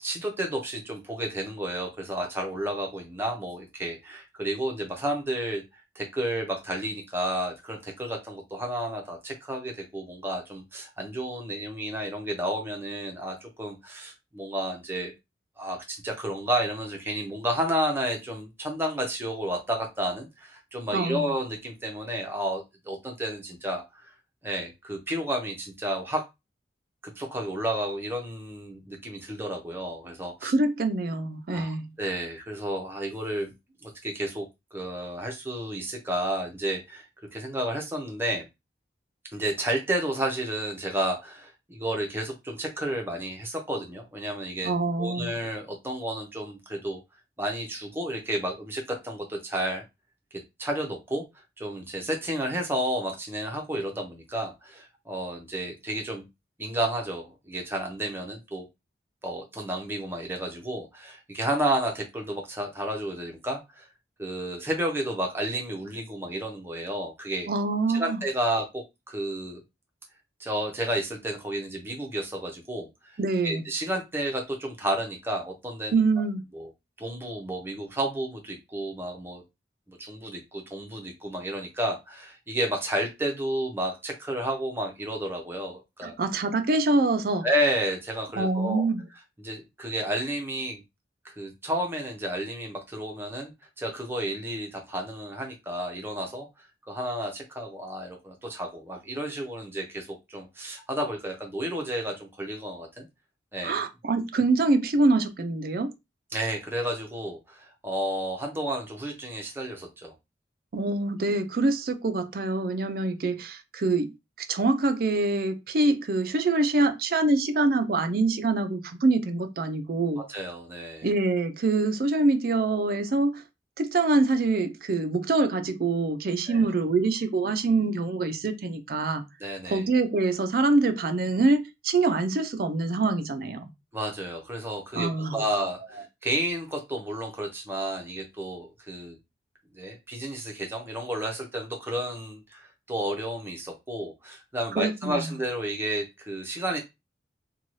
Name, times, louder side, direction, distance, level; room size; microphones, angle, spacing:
voice 1, 0.0-15.1 15.6-24.1 24.4-26.2 27.2-30.5 31.5-33.5 33.8-34.4 34.7-37.0 37.3-38.5 39.3-44.7 45.0-47.0 47.4-49.8 50.6-51.2 51.6-56.3 56.6-58.7 59.2-63.9 64.2-67.5 67.9-69.6 70.4-73.2 73.4-75.9 76.5-76.7 77.0-79.4 79.9-86.1 87.4-88.9 89.4-90.8 91.2-96.5 96.8-103.1 103.5-103.7 106.3-110.1 120.2-121.1 126.4-126.6 129.4-129.9 133.9-139.2 139.7-146.8, right 1 dB, 10° right, 0.6 m, -31 dB
voice 2, 20.9-21.3 30.4-31.9 44.6-45.3 67.5-68.2 73.2-73.6 75.9-76.4 86.0-87.5 88.4-89.1 103.6-105.9 110.7-120.2 121.0-123.4 123.8-129.2 129.6-133.6 134.9-135.4 144.7-145.3, right 3 dB, 50° right, 0.4 m, -25 dB
2.7 x 2.3 x 3.0 m
head